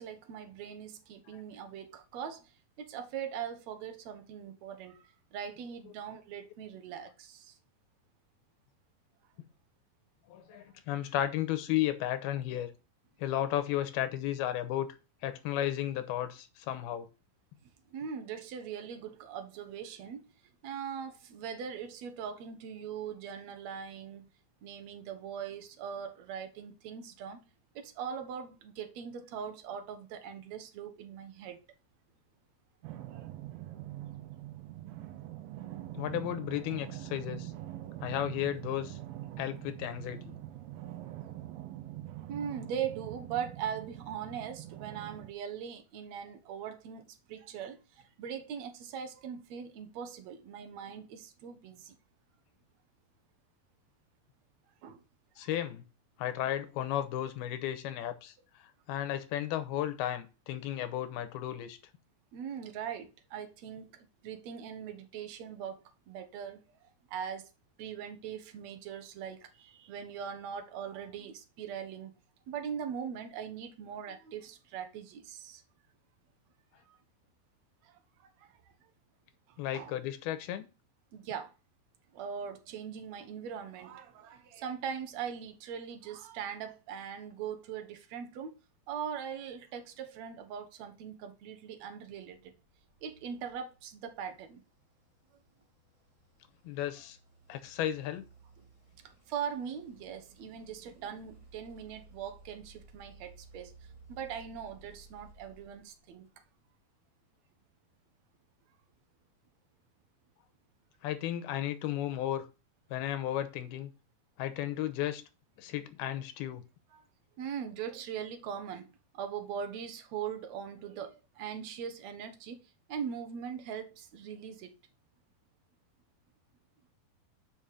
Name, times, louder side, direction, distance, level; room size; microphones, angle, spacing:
voice 1, 0.0-7.6 10.5-10.7 17.9-20.2 20.6-24.3 24.6-27.4 27.8-31.6 33.1-33.3 42.3-52.0 54.8-55.0 55.4-55.5 62.3-67.5 67.8-72.1 72.5-75.6 76.9-77.0 77.8-78.6 79.5-79.9 81.1-81.5 82.1-88.5 88.9-92.5 93.0-94.6 98.6-98.7 99.0-103.7 104.1-106.3 116.9-117.0 117.4-122.6 122.9-124.7, right 8 dB, 60° right, 2.0 m, -41 dB
voice 2, 10.3-12.7 13.2-14.9 15.2-17.1 36.0-37.5 38.0-39.0 39.4-40.4 55.4-55.8 56.2-58.3 58.9-61.8 79.6-80.7 96.7-97.2 97.5-98.2 111.0-112.5 112.9-113.9 114.4-115.2 115.6-116.6, left 12 dB, 90° left, 2.8 m, -34 dB
sound 1, 32.8-45.3, right 14 dB, 80° right, 2.5 m, -44 dB
sound 2, 92.1-106.5, right 2 dB, 10° right, 1.8 m, -59 dB
7.2 x 5.4 x 6.6 m
omnidirectional pair, 4.4 m